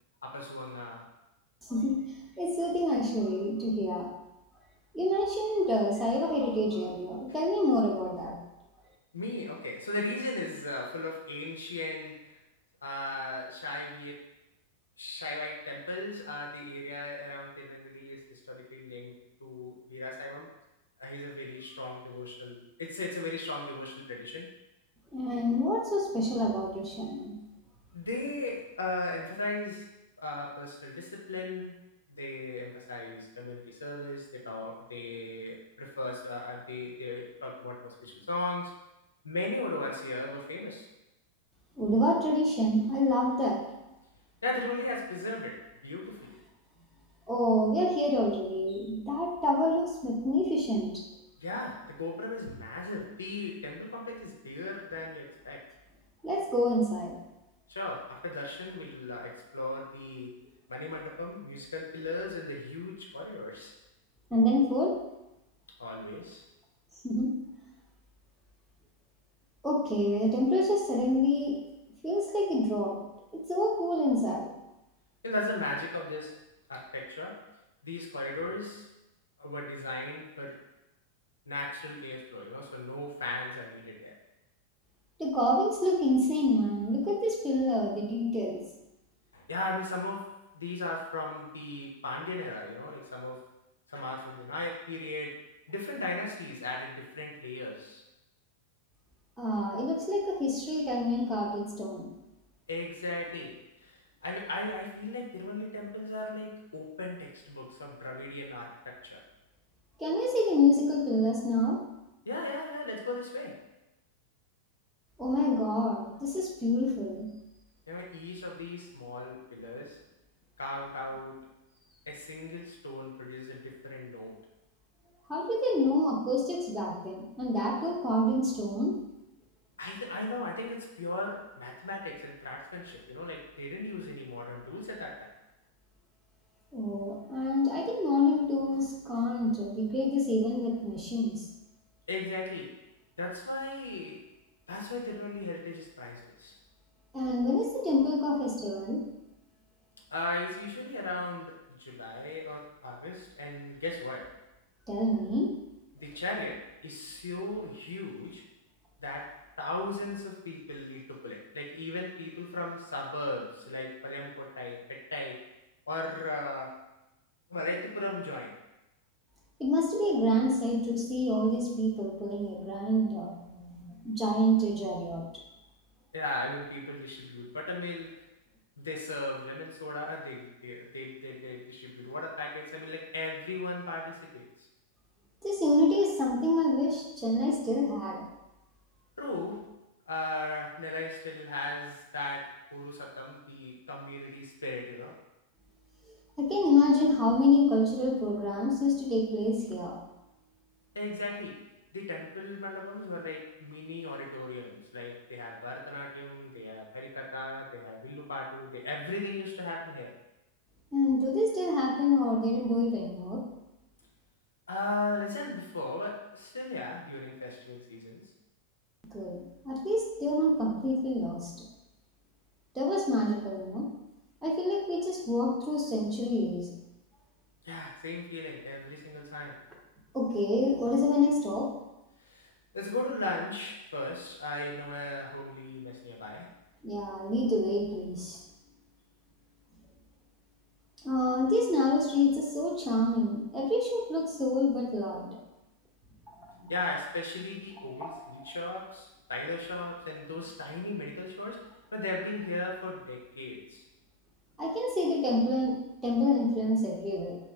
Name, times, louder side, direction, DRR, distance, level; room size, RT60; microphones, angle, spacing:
voice 1, 0.2-1.1 9.1-12.4 12.8-14.3 15.0-20.5 21.0-24.5 27.9-29.9 30.2-38.8 39.2-40.9 44.4-46.4 51.4-55.7 57.7-60.4 60.7-63.8 65.8-66.4 75.2-77.5 77.8-78.9 79.4-80.6 81.5-84.2 89.3-93.5 93.9-98.0 102.7-109.2 112.3-113.7 117.9-120.0 120.6-121.5 122.1-124.4 129.8-135.3 142.1-142.8 143.2-144.3 144.7-146.6 150.1-154.4 155.9-158.5 159.0-165.5 165.9-166.8 167.5-168.6 176.1-178.3 178.8-184.7 189.2-189.8 190.1-195.2 200.9-210.2 214.7-218.3 227.6-229.7 232.2-236.5 246.7-253.9, left 2 dB, 75° left, 1 dB, 0.5 m, -37 dB
voice 2, 1.7-2.0 2.4-4.1 4.9-8.4 25.1-27.4 41.8-43.6 47.3-51.0 56.2-57.2 64.3-64.9 67.0-67.3 69.6-71.6 72.0-73.0 73.3-74.5 85.2-88.6 99.4-102.1 110.0-111.8 115.2-117.3 125.3-128.9 136.7-141.5 147.1-149.0 154.9-155.5 169.6-175.3 185.4-188.2 196.4-200.0 210.9-213.4 219.1-221.5 222.7-223.9 224.4-226.7 230.1-231.7 236.8-238.4 241.0-245.4 246.5-246.7 254.6-255.8 256.0-257.4, left 1 dB, 10° right, -3 dB, 0.8 m, -28 dB
3.0 x 2.3 x 4.2 m, 0.91 s
figure-of-eight pair, 90°, 0 cm